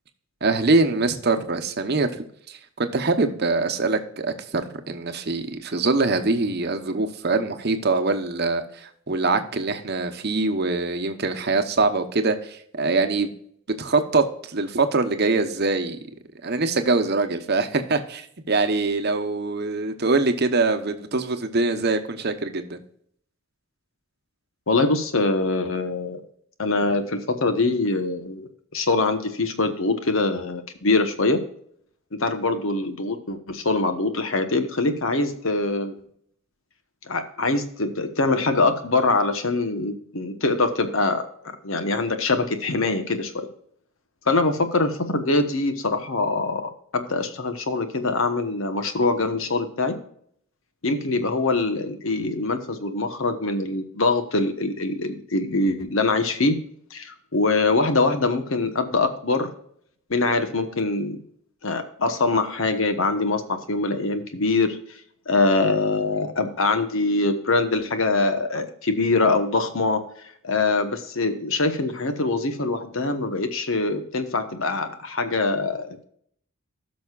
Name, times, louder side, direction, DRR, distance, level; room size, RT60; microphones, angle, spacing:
voice 1, 0.4-13.3 13.8-16.0 16.4-22.8, right 3 dB, 45° right, 7 dB, 0.9 m, -23 dB
voice 2, 24.7-26.2 26.6-31.4 32.1-35.9 37.1-41.2 41.6-43.5 44.3-50.0 50.8-56.6 56.9-59.5 60.1-61.2 61.6-64.8 65.3-76.0, left 3 dB, 65° left, 8 dB, 1.1 m, -23 dB
15.5 x 6.3 x 2.4 m, 0.65 s
head